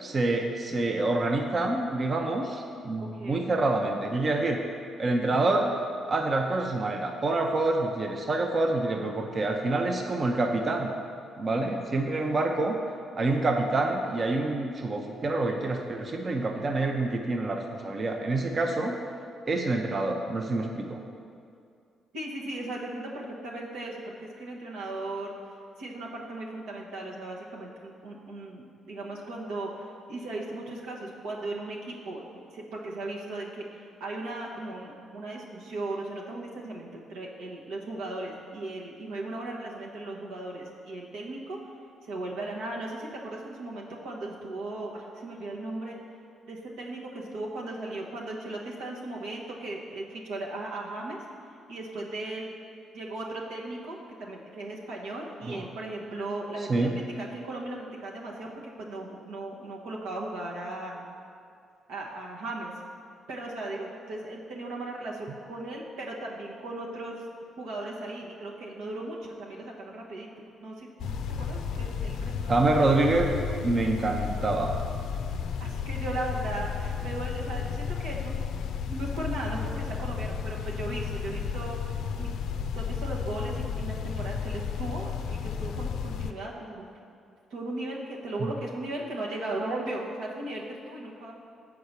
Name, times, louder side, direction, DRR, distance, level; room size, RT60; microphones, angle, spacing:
voice 1, 0.0-4.6 5.0-5.7 6.1-10.9 11.4-12.7 13.1-18.9 19.5-21.0 55.4-55.6 56.7-57.0 72.5-73.2 73.6-74.8 88.4-88.5, right 2 dB, 40° right, 3 dB, 0.6 m, -27 dB
voice 2, 3.0-3.5 22.1-25.3 25.8-41.6 42.0-46.0 46.5-51.2 51.7-52.5 52.9-56.9 57.2-61.0 61.9-62.7 63.3-67.2 67.6-70.3 70.6-72.5 75.6-78.3 78.9-82.3 82.7-86.9 87.5-91.3, right 2 dB, 90° right, -2 dB, 1.2 m, -37 dB
sound 1, 71.0-86.3, left 6 dB, 75° left, 0.4 m, -33 dB
7.0 x 4.7 x 6.6 m, 2.4 s
cardioid pair, 90°, 0 cm